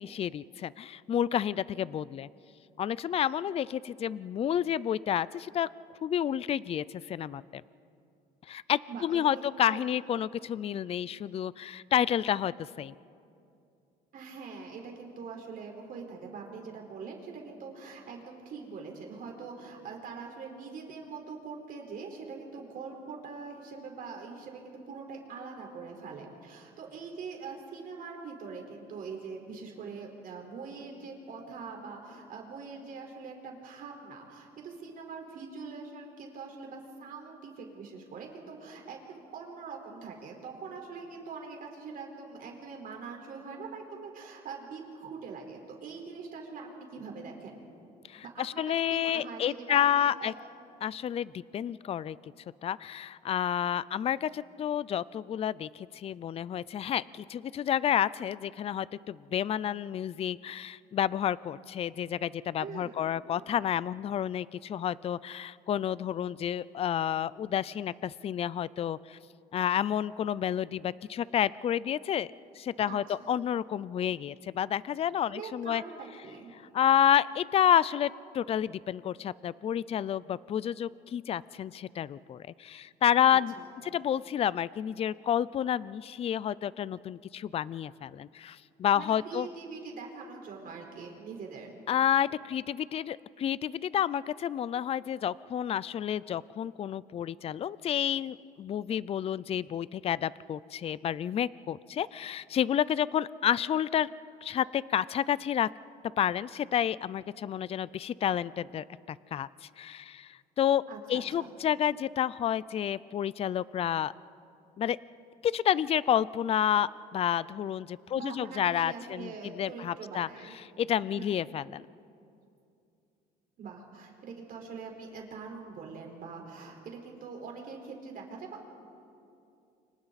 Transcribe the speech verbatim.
মিশিয়ে দিচ্ছেন মূল কাহিনীটা থেকে বদলে। অনেক সময় এমনও দেখেছি যে মূল যে বইটা আছে সেটা খুবই উল্টে গিয়েছে সিনেমাতে। বাহ! একদমই হয়তো কাহিনীর কোনো কিছু মিল নেই। শুধু টাইটেলটা হয়তো সেইম। হ্যাঁ, এটা কিন্তু আসলে হয়ে থাকে বা আপনি যেটা বললেন সেটা কিন্তু একদম ঠিক বলেছেন। হয়তো আ তারা আসলে নিজেদের মতো করতে যেয়ে সেটা কিন্তু গল্পটা হিসেবে বা হিসেবে কিন্তু পুরোটাই আলাদা করে ফেলে। তো এই যে আ সিনেমার ভিতরে কিন্তু এই যে বিশেষ করে আ বইয়ের যে কথা বা আ বইয়ের যে আসলে একটা ভাবনা কিন্তু সিনেমার ভিজুয়ালাইজেশন কিন্তু আসলে বা সাউন্ড ইফেক্ট বিশেষ করে কিন্তু একদম অন্যরকম থাকে। তখন আসলে কিন্তু অনেকের কাছে সেটা একদম একদমই মানানসই হয় না বা একদমই আ বিদঘুটে লাগে। তো এই জিনিসটা আসলে আপনি কিভাবে দেখেন? বা আপনার আসলে কাছে কি মনে হয় যে এটা এটা এক আসলে ডিপেন্ড করে কিছুটা। আ আমার কাছে তো যতগুলা দেখেছি মনে হয়েছে হ্যাঁ, কিছু, কিছু জায়গায় আছে যেখানে হয়তো একটু বেমানান মিউজিক ব্যবহার করছে। যে জায়গায় যেটা ব্যবহার হুম, করার কথা না এমন ধরনের কিছু হয়তো কোনো ধরুন যে আ উদাসীন একটা সিনে হয়তো আ এমন কোনো মেলোডি বা কিছু একটা এড করে দিয়েছে সেটা হয়তো আচ্ছা। অন্যরকম হয়ে গিয়েছে। বা দেখা যায় না অনেক এর সময় কারণটা কি? আ এটা আসলে টোটালি ডিপেন্ড করছে আপনার পরিচালক বা প্রযোজক কি চাচ্ছেন সেটার উপরে। তারা আচ্ছা। যেটা বলছিলাম আরকি নিজের কল্পনা মিশিয়ে হয়তো একটা নতুন কিছু বানিয়ে ফেলেন। বা মানে হয়তো ক্রিয়েটিভিটি দেখানোর জন্য আরকি নিজেদের। আ এটা ক্রিয়েটিভিটির ক্রিয়েটিভিটিটা আমার কাছে মনে হয় যে যখন আসলে যখন কোনো পরিচালক যেই মুভি বলুন, যেই বই থেকে অ্যাডাপ্ট করছে বা রিমেক করছে, সেগুলোকে যখন আসলটার সাথে কাছাকাছি রাখতে পারেন, সেটাই আমার কাছে মনে হয় যেন বেশি ট্যালেন্টেড এর একটা কাজ। তো আচ্ছা, আচ্ছা। এইসব জায়গায় যেটা হয় যে পরিচালকরা মানে কিছুটা নিজের কল্পনা বা ধরুন যে প্রযোজক ভাবনা যারা মিশিয়ে আছেন, আসলে নিজেদের চরিত্র ভাবটা বানায়। এটা হুম। মিলিয়ে ফেলেন। বাহ! এটা কিন্তু আসলে আপনি অ্যা দারুণ বললেন বা এটা কিন্তু অনেকের ক্ষেত্রে দেখা যায় বা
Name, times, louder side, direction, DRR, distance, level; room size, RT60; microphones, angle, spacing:
voice 1, 0.0-2.3 2.8-5.7 6.0-7.6 8.5-12.9 48.1-50.3 50.8-52.2 52.6-69.2 69.5-72.3 72.6-75.8 76.7-83.5 83.9-89.5 91.9-104.1 104.4-105.7 106.2-110.8 111.1-114.1 114.8-115.0 115.4-120.3 120.5-121.8, left 10 dB, 35° left, 20 dB, 0.4 m, -30 dB
voice 2, 8.9-9.8 14.1-47.6 48.2-48.6 48.9-50.3 62.6-63.1 72.9-73.0 75.3-76.5 83.3-83.9 88.9-91.7 110.9-111.5 118.1-120.6 121.2-121.3 123.6-128.6, right 5 dB, 55° right, 1 dB, 4.4 m, -43 dB
29.5 x 25.0 x 4.1 m, 2.6 s
cardioid pair, 110°, 17 cm